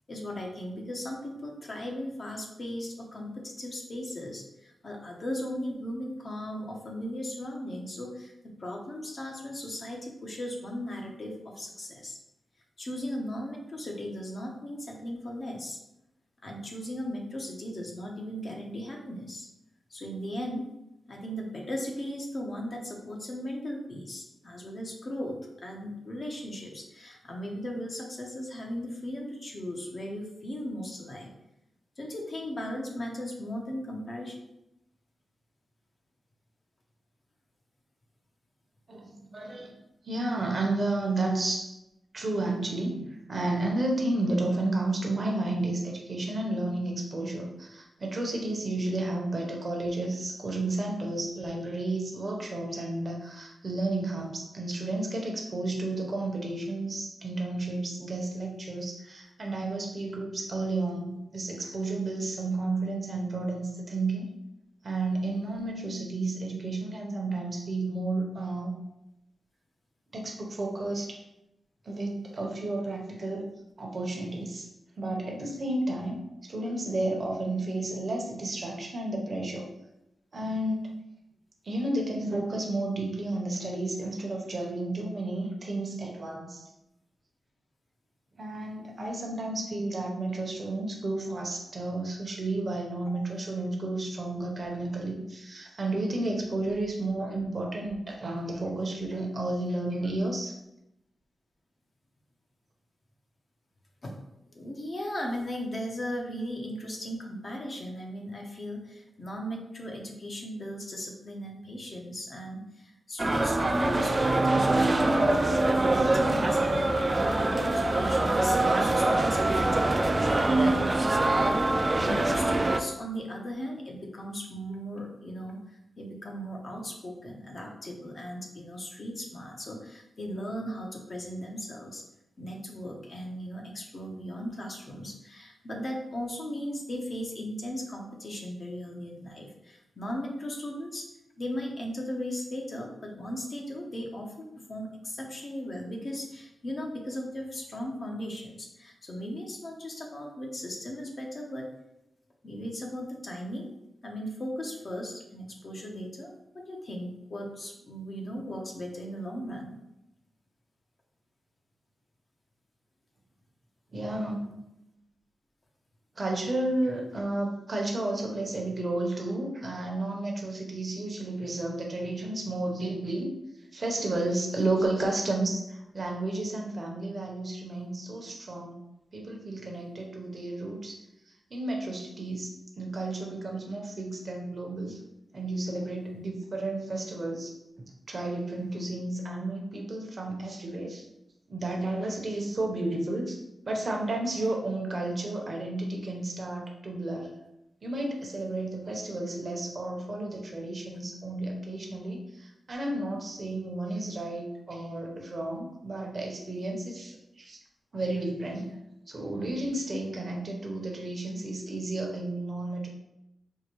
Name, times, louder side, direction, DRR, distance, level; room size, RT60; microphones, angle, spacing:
voice 1, 0.1-8.3 8.6-12.2 12.8-15.8 16.4-19.5 19.9-20.7 21.1-31.3 32.0-34.4 93.0-93.3 104.0-104.2 104.5-119.9 120.4-120.9 121.7-132.0 132.4-141.1 141.4-151.7 152.4-153.7 154.0-159.8, equal, 50° left, 0 dB, 0.8 m, -37 dB
voice 2, 38.9-39.8 40.0-41.8 42.1-64.4 64.8-68.8 70.1-71.2 71.8-73.5 73.8-74.7 75.0-79.7 80.3-80.9 81.6-86.6 88.4-100.6 163.9-164.6 166.2-173.3 173.7-178.8 179.1-181.0 181.5-182.5 182.8-185.0 185.3-187.5 188.1-191.0 191.5-193.4 193.7-197.3 197.8-207.6 207.9-208.8 209.1-212.9, right 2 dB, 50° right, 0 dB, 0.8 m, -32 dB
sound 1, 113.2-122.8, right 2 dB, 30° right, 0.3 m, -24 dB
4.6 x 2.2 x 3.0 m, 0.86 s
cardioid pair, 65°, 0 cm